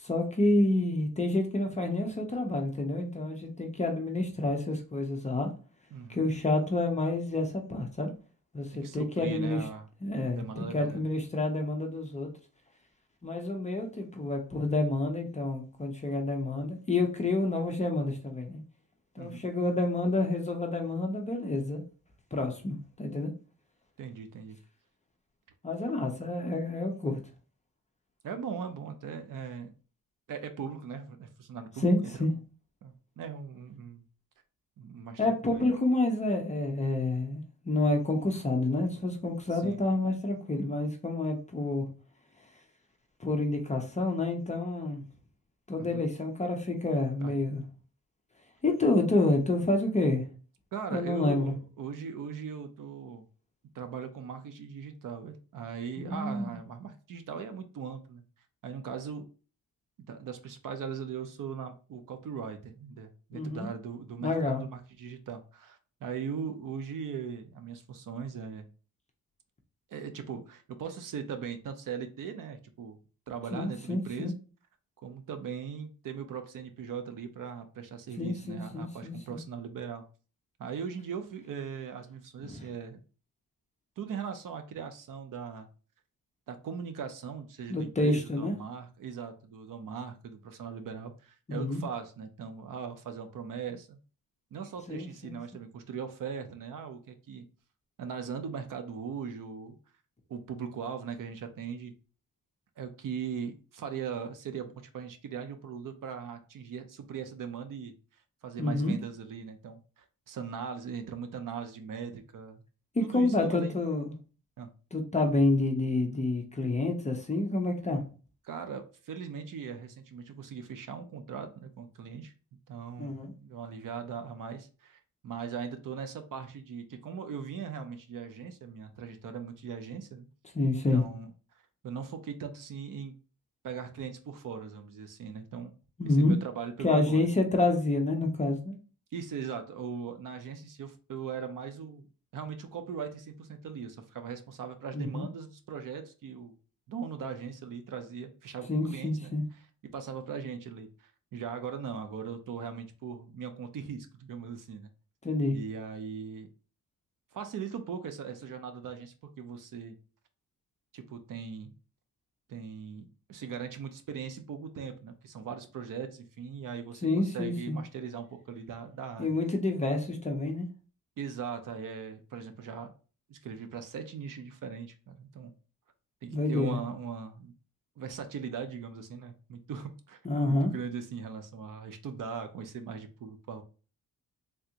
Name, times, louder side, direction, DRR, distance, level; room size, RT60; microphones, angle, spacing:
voice 1, 0.0-5.5 6.1-8.1 8.5-9.6 10.0-12.3 13.2-18.6 19.2-21.8 22.3-23.3 25.6-27.2 31.8-32.3 35.2-41.9 43.2-45.0 45.7-47.6 48.6-50.3 50.9-51.5 56.0-56.5 63.3-63.7 64.2-64.6 73.5-74.3 78.2-79.4 82.4-82.6 87.7-88.6 91.5-91.8 94.9-95.4 108.6-109.0 112.9-114.1 114.9-118.1 123.0-123.3 130.5-131.0 136.0-136.3 136.8-138.8 144.9-145.3 148.7-149.4 155.2-155.6 167.0-167.8 169.2-170.7 176.3-176.8 180.2-180.7, left 2 dB, 20° left, 3 dB, 0.4 m, -28 dB
voice 2, 5.9-6.2 8.7-9.9 10.2-11.0 19.2-19.4 24.0-24.6 28.2-29.7 30.3-32.1 32.8-34.0 34.8-35.6 39.5-39.8 45.8-46.0 47.2-47.4 50.7-53.3 53.7-58.2 58.6-59.3 60.1-68.7 69.9-73.0 73.3-74.4 75.0-80.0 80.6-83.0 84.0-85.7 86.5-94.0 94.5-97.5 98.0-99.8 100.3-101.9 102.8-107.9 108.4-112.6 113.0-113.8 114.6-114.7 118.4-122.3 122.7-130.3 130.9-131.3 131.8-133.1 133.6-135.7 136.0-137.2 139.1-146.5 146.9-149.3 149.9-154.9 155.5-156.5 157.3-160.0 160.9-161.7 162.5-169.3 171.2-172.9 173.3-175.5 176.2-177.5 178.0-183.6, right 7 dB, 65° right, 8 dB, 0.5 m, -39 dB
3.4 x 2.5 x 2.7 m, 0.36 s
wide cardioid pair, 180°, 35 cm